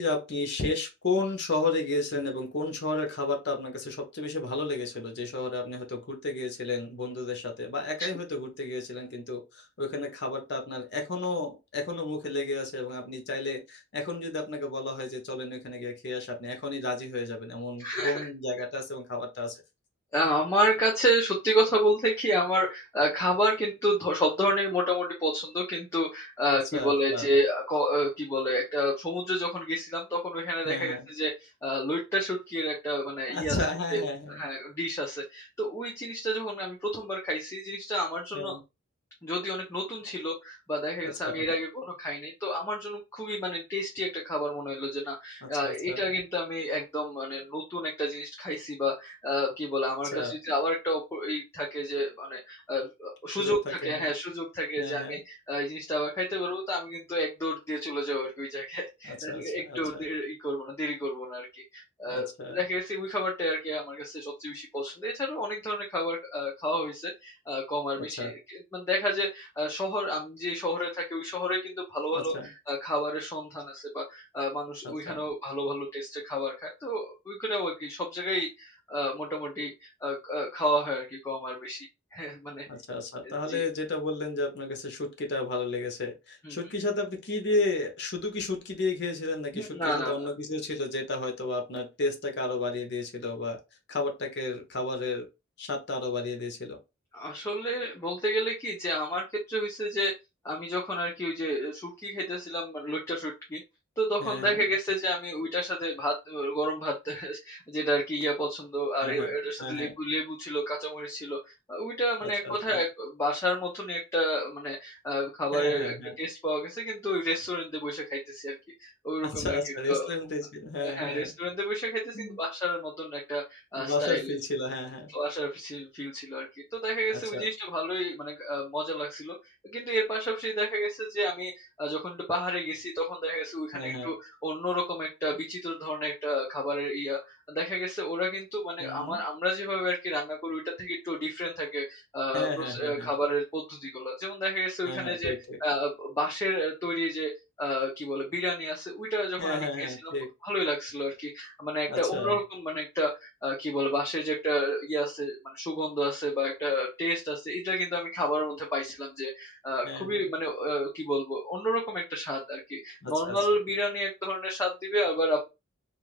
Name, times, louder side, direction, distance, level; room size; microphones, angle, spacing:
voice 1, 0.0-19.6 26.7-27.3 30.7-31.1 33.3-34.4 38.3-38.6 41.0-41.5 45.6-46.0 50.1-50.3 53.3-54.1 54.8-55.2 59.0-60.0 62.1-62.6 68.0-68.3 72.1-72.5 74.8-75.2 82.7-93.6 93.9-95.3 95.6-96.8 104.2-104.6 109.0-110.0 112.2-112.8 115.5-116.1 119.2-121.3 122.1-122.4 123.8-125.1 127.1-127.5 133.7-134.1 138.8-139.2 142.3-143.1 144.8-145.6 149.4-150.3 151.9-152.4 159.8-160.3 163.0-163.4, left 3 dB, 55° left, 0.7 m, -33 dB
voice 2, 17.8-18.2 20.1-33.6 33.9-34.0 34.3-38.6 39.2-79.7 80.0-82.6 83.2-83.6 86.4-86.6 89.5-90.3 97.1-100.1 100.4-103.6 104.0-120.1 120.8-124.2 125.1-129.4 129.7-145.3 145.6-147.3 147.6-149.9 150.4-165.5, equal, 15° left, 0.5 m, -30 dB
2.4 x 2.4 x 3.1 m
head